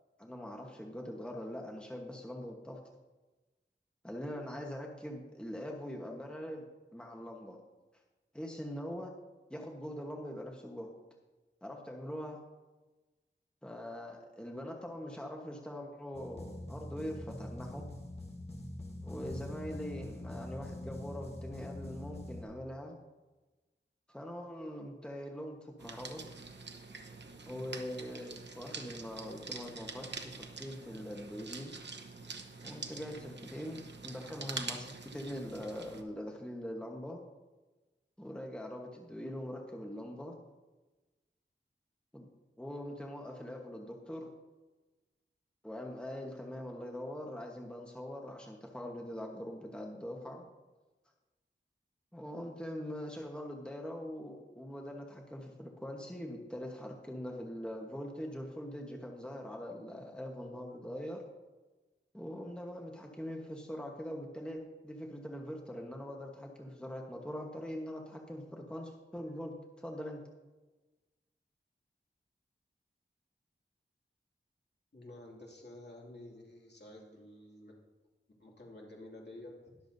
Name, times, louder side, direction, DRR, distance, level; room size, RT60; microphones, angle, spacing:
voice 1, 0.2-2.8 4.0-6.6 6.9-7.6 8.3-9.1 9.5-10.9 11.6-12.4 13.6-17.9 19.0-23.0 24.1-26.2 27.4-31.7 32.6-37.2 38.2-40.3 42.1-42.3 42.6-44.3 45.6-50.5 52.1-61.2 62.1-70.2, equal, 5° left, 1 dB, 1.2 m, -42 dB
sound 1, 16.1-22.4, left 1 dB, 30° left, 1.6 m, -44 dB
sound 2, 25.8-36.0, right 4 dB, 60° right, 0.9 m, -45 dB
voice 2, 74.9-77.7 78.4-79.7, left 1 dB, 55° left, -2 dB, 2.4 m, -51 dB
21.0 x 7.1 x 2.7 m, 1.2 s
wide cardioid pair, 80°, 20 cm